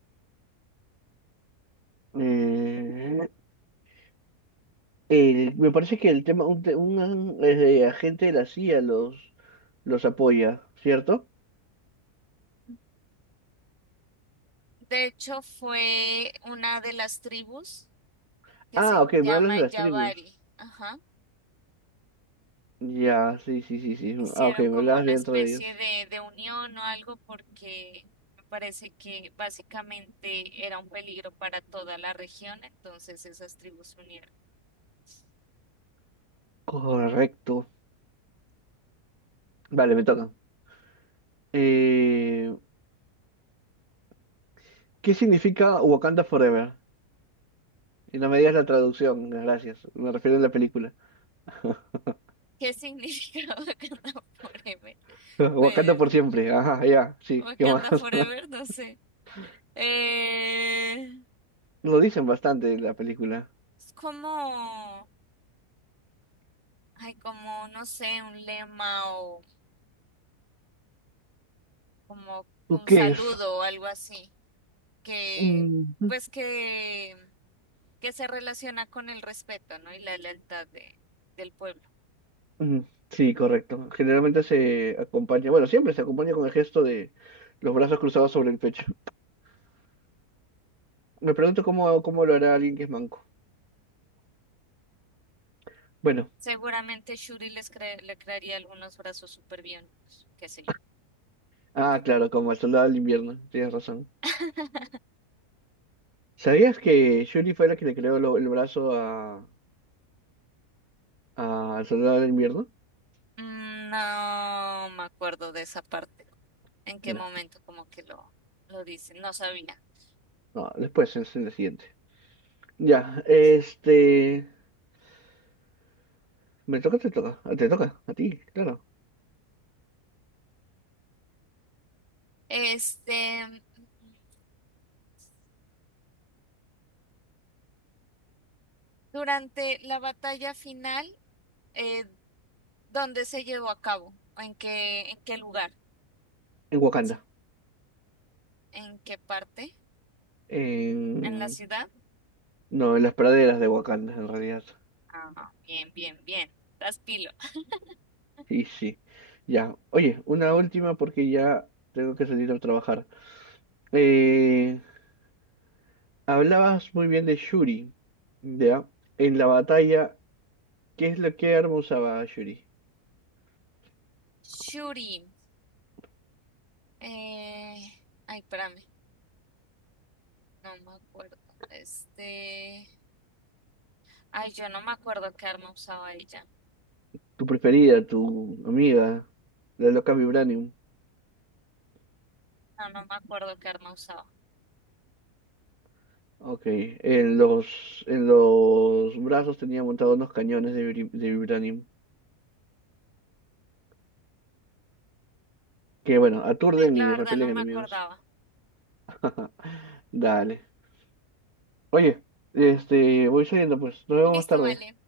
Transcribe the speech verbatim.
Eh, el- me parece que el tema, un, te- un, eh, agente de la C I A los, los apoya, ¿cierto? De hecho, fue una de las tribus que Ah, se ok, me hablas de llama las tribus. Yabari. Ajá. Ya, sí, sí, sí, sí. Ah, ok, Hicieron me como hablabas una dentro de especie ellos. de, de unión o algo porque me parece que básicamente era un peligro para toda la región, entonces esas tribus se unieron. Correcto. Vale, me toca. Eh, ¿qué significa Wakanda Forever? Y no me digas la traducción, gracias. Me refiero a la película. ¿Qué significa Wakanda Forever? Wakanda Pues por siempre. Ajá, ya, sí. ¿Qué más? Wakanda Forever, no sé. Eh, Lo dicen bastante en la película. es como, ay, como, no sé, un lema o como ¿Tú un qué es? saludo o algo así, que Mm, pues que, que se relaciona con el respeto, ¿no? Y la lealtad de, del pueblo. mm, sí, correcto. Generalmente se acompaña, bueno, siempre se acompaña con el gesto de los brazos cruzados sobre el pecho. Me pregunto cómo, cómo lo hará alguien que es manco. Bueno, Seguramente Shuri les cre- le crearía algunos brazos súper bien, qué sé yo. ah, claro, como el soldado del invierno, tienes razón. ¿Sabías que Shuri fue la que le creó lo- el brazo a, a- al soldado del invierno? Mm, No me acuerdo de esa parte. ¿En qué Ya, momento como que lo, lo dicen? No sabía. no, después es en el siguiente. Ya, este. ¿Me toca o te toca? Ah, te toca, a ti, claro. Este, durante la batalla final, eh, ¿dónde se llevó a cabo? ¿En qué, en qué lugar? En Wakanda. ¿En qué parte? ¿En la En... ciudad? No, en las praderas de Wakanda, en realidad. Ah, bien, bien, bien. Das pilo. Sí, sí. Ya. Oye, una última porque ya tengo que salir a trabajar. Eh, hablabas muy bien de Shuri. ¿Ya? En la batalla, ¿qué es lo que arma usaba Shuri? Shuri. Eh, ay, espérame. No me acuerdo. Este. Ay, yo no me acuerdo qué arma usaba ella. Tu preferida, tu amiga, la loca Vibranium. No, no me acuerdo qué arma usaba. Ok. En los, en los brazos tenía montados unos cañones de, vibri- de Vibranium. Que bueno, Eh, aturden La y verdad no repelen me enemigos. acordaba. Dale. Oye, este, voy saliendo pues. Nos vemos más Listo, tarde. vale.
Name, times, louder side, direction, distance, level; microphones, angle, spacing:
voice 1, 2.1-3.3 5.1-9.6 9.9-11.2 18.8-20.1 22.8-25.6 36.7-37.6 39.7-40.3 41.5-42.6 45.0-46.7 48.1-50.9 51.5-51.8 55.4-58.3 59.3-59.5 61.8-63.5 72.7-73.4 75.4-76.1 82.6-82.8 83.1-88.9 91.2-93.1 96.0-96.3 100.7-100.8 101.8-104.0 106.4-109.4 111.4-112.6 117.1-117.2 120.5-121.9 122.8-124.5 126.7-128.8 146.7-147.2 150.5-151.5 152.7-154.6 158.5-161.6 162.0-163.6 163.9-164.8 166.3-167.9 168.4-168.8 169.2-170.1 171.0-172.6 187.4-189.2 189.8-190.7 196.4-201.8 206.1-208.0 209.1-210.6 211.9-212.2 212.5-214.8, right 3 dB, 65° right, 4.2 m, -22 dB
voice 2, 14.9-17.8 18.7-20.3 20.6-21.0 24.2-28.0 28.5-34.2 35.1-35.2 52.6-54.2 54.6-56.0 57.4-59.0 59.3-61.2 64.0-65.1 67.0-69.4 72.1-72.4 72.7-74.3 75.0-75.6 76.1-77.3 78.0-80.9 81.4-81.7 96.5-100.7 104.2-104.9 113.4-116.1 116.9-118.2 118.7-119.8 132.5-134.1 139.1-141.2 141.7-142.1 142.9-145.7 148.7-149.7 151.2-151.9 155.1-156.5 156.8-157.9 174.4-175.3 177.0-178.0 178.3-178.8 180.6-181.3 181.7-181.9 182.2-182.9 184.1-186.5 192.8-194.2 206.8-208.2 214.3-214.9, right 2 dB, 45° right, 7.3 m, -34 dB
omnidirectional pair, 1.6 m